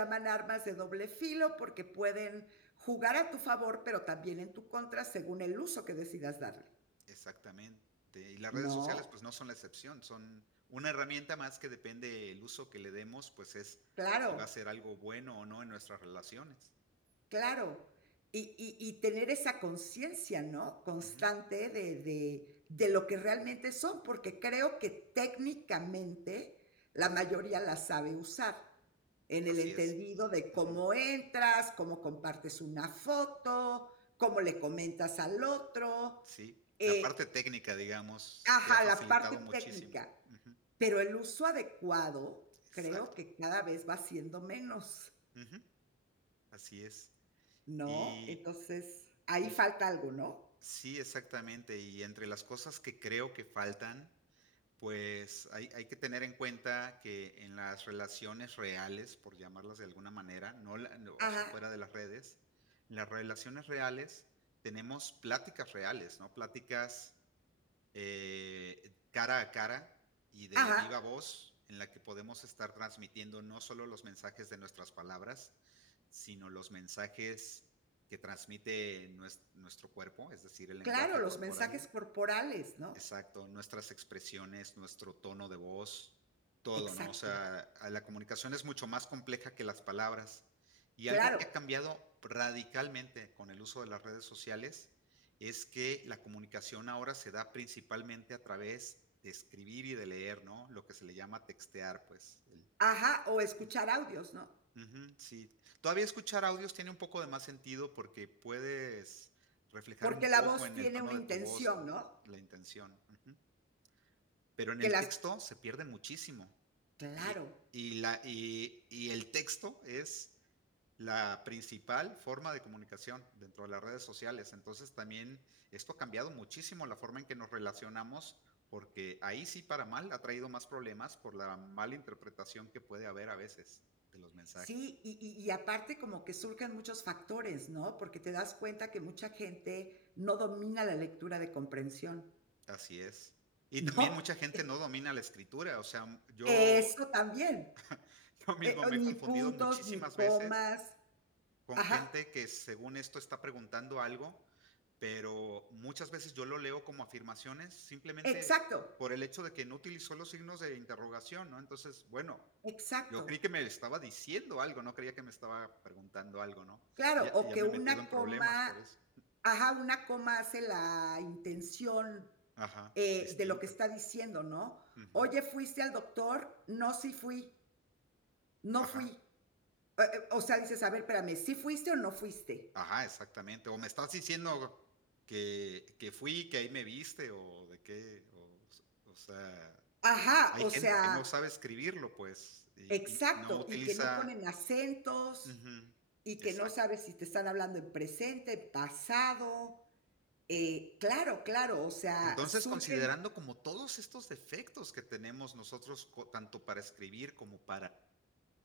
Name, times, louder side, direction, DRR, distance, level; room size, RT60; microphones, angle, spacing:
voice 1, 0.0-2.4 2.8-6.6 8.5-9.0 14.0-14.4 17.3-17.8 18.3-22.4 22.7-26.5 26.9-28.6 29.3-33.8 34.2-36.1 36.8-37.0 38.4-39.2 39.5-40.1 40.8-42.3 42.7-43.1 43.4-45.1 47.7-48.8 49.3-50.3 61.2-61.5 70.5-70.9 80.8-82.9 87.0-87.1 91.1-91.4 102.8-104.4 110.0-112.1 114.8-115.0 117.0-117.5 134.7-139.8 140.2-142.2 143.8-144.1 146.5-147.7 148.6-150.8 151.8-152.0 158.2-158.8 162.9-163.3 167.0-168.7 169.4-172.2 173.0-174.7 175.1-177.5 178.6-179.1 180.0-182.6 190.0-191.2 192.9-195.5 196.3-199.7 200.5-202.4 202.7-203.1, right 3 dB, 50° right, 10 dB, 0.8 m, -35 dB
voice 2, 7.1-7.8 8.1-10.4 10.7-13.7 14.4-16.6 21.0-21.3 29.5-29.9 36.3-36.5 36.9-40.0 40.3-40.5 42.7-43.0 45.3-45.6 46.5-47.1 47.9-48.4 49.4-49.6 50.6-54.1 54.8-61.3 61.5-62.3 62.9-64.2 64.6-67.1 67.9-69.9 70.3-77.6 78.2-81.2 81.5-81.8 82.9-86.1 86.6-90.4 90.7-91.2 91.5-92.0 92.2-94.9 95.1-98.9 99.2-101.4 101.7-102.6 104.8-109.3 109.7-111.9 112.2-113.0 113.3-113.4 114.6-116.5 117.2-117.4 117.7-120.3 121.0-128.3 128.7-133.8 134.1-134.9 142.7-143.3 143.7-146.9 147.8-150.5 151.7-154.3 154.6-154.7 155.0-158.5 159.0-162.4 163.1-166.8 167.2-168.9 172.6-172.9 173.2-173.6 175.0-175.1 178.8-179.1 182.7-184.7 185.3-188.8 189.1-189.8 190.5-194.3 195.4-195.9 196.4-196.7 202.2-207.9, right 5 dB, 75° right, 11 dB, 0.5 m, -43 dB
15.5 x 10.5 x 6.6 m, 0.74 s
head